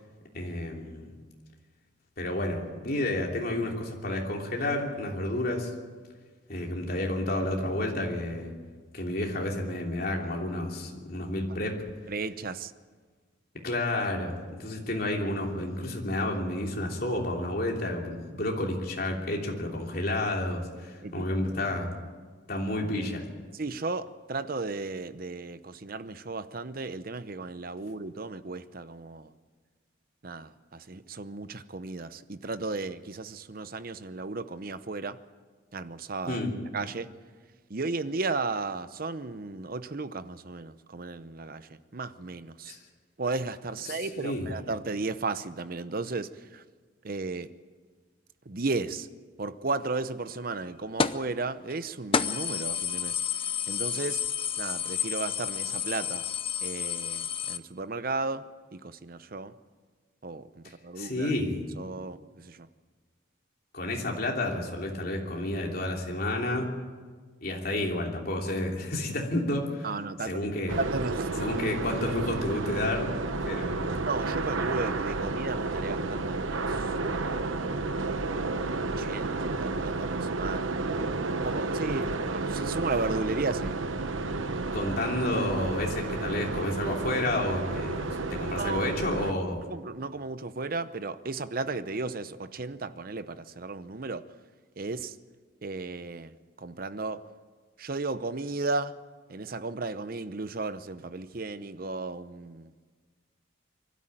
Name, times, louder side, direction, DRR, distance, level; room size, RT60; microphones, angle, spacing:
voice 1, 0.3-1.1 2.2-5.7 6.5-8.5 8.9-11.8 13.6-21.9 22.5-23.2 36.3-36.5 42.7-42.8 43.9-44.5 61.0-61.6 63.7-66.7 67.4-69.9 70.2-70.8 71.4-73.1 73.5-74.0 84.7-89.6, left 1 dB, 50° left, 0 dB, 3.2 m, -30 dB
voice 2, 12.1-12.7 21.0-21.2 23.5-29.3 30.2-35.2 35.7-36.4 36.7-37.1 37.7-42.7 43.2-46.6 47.0-47.5 48.5-49.1 49.4-53.2 53.7-54.2 54.6-56.2 56.6-58.5 58.7-59.5 60.2-61.3 61.8-62.7 69.8-70.4 70.8-71.3 74.1-77.9 78.7-80.8 81.3-83.8 88.6-88.9 89.6-94.3 94.8-95.2 95.6-97.2 97.8-99.0 99.3-102.7, right 3 dB, 50° right, 13 dB, 0.8 m, -34 dB
sound 1, 51.0-51.3 51.7-51.8 52.1-57.6, left 7 dB, 30° left, 0.6 m, -30 dB
sound 2, 70.7-89.3, right 3 dB, 90° right, 1.0 m, -31 dB
23.5 x 13.0 x 9.1 m, 1.5 s
head